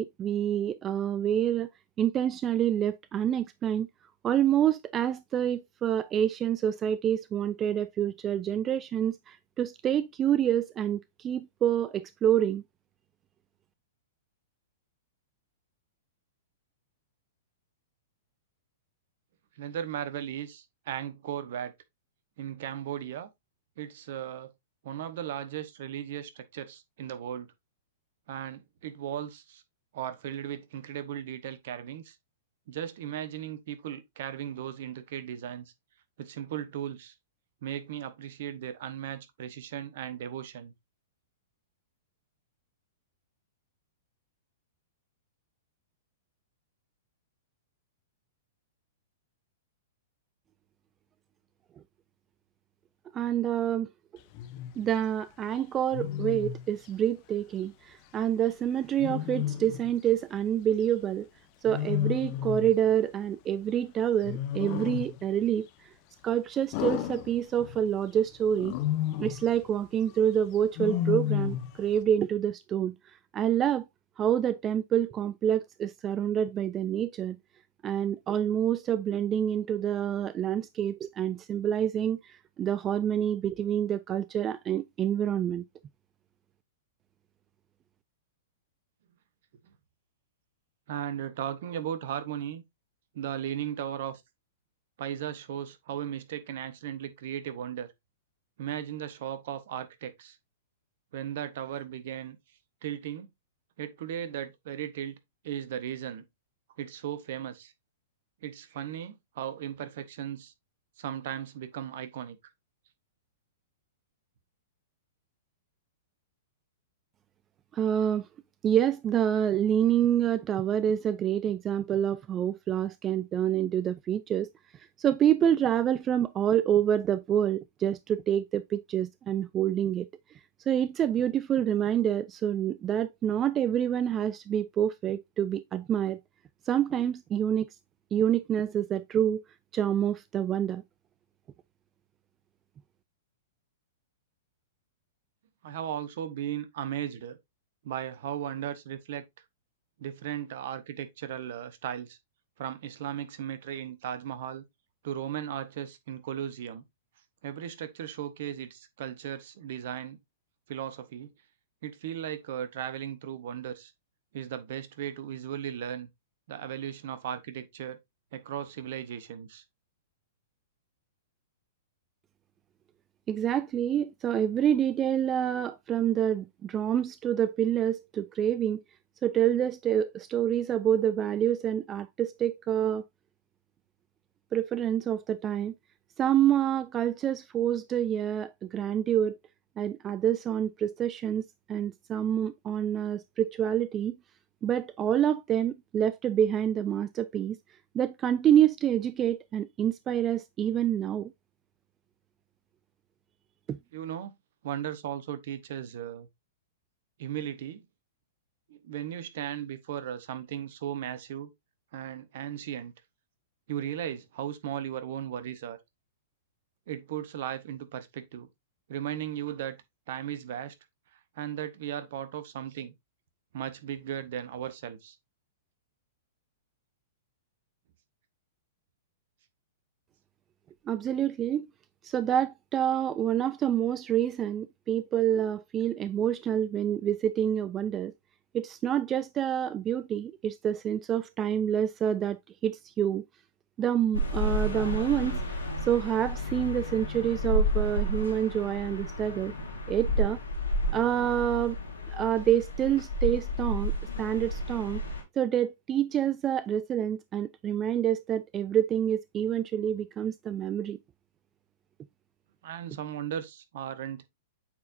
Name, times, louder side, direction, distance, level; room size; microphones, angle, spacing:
voice 1, 0.0-1.7 2.0-3.9 4.2-12.6 53.1-53.9 54.8-61.3 61.6-65.9 66.2-68.7 69.2-73.9 74.2-77.4 77.8-85.6 117.7-118.3 118.6-130.4 130.7-136.2 136.6-137.7 138.1-139.4 139.7-140.8 173.3-178.8 179.2-183.0 184.5-185.7 186.2-189.4 189.8-194.2 194.6-197.6 197.9-201.3 203.7-203.8 230.9-231.6 232.0-238.1 238.5-243.2 243.8-249.5 249.9-250.4 250.9-251.8 252.1-253.9 254.2-255.0 255.4-261.0, right 10 dB, 25° right, 0.3 m, -27 dB
voice 2, 19.6-21.7 22.4-23.3 23.8-24.5 24.8-27.5 28.3-29.6 29.9-32.1 32.7-35.6 36.2-37.1 37.6-40.7 90.9-92.6 93.1-94.2 95.0-97.9 98.6-100.4 101.1-102.4 102.8-103.3 103.8-105.2 105.4-106.2 106.8-107.7 108.4-110.5 111.0-112.4 145.6-147.4 147.8-149.2 150.0-152.2 152.6-154.6 155.0-156.8 157.4-160.2 160.7-161.3 161.8-163.9 164.3-166.1 166.5-168.0 168.3-169.6 203.9-204.3 204.6-206.3 207.2-207.9 208.7-211.5 211.9-212.9 213.7-215.8 216.9-218.5 218.9-219.8 220.1-220.7 221.4-222.9 223.5-225.2 262.6-264.3, right 10 dB, 60° right, 1.0 m, -36 dB
Wild animals, 54.3-54.7 55.9-56.6 59.0-59.9 61.7-62.8 64.2-65.2 66.7-67.8 68.6-69.5 70.8-71.8, left 11 dB, 45° left, 0.9 m, -31 dB
sound 1, 244.1-255.2, equal, 85° left, 2.5 m, -31 dB
8.3 x 4.6 x 2.6 m
figure-of-eight pair, 110°, 0 cm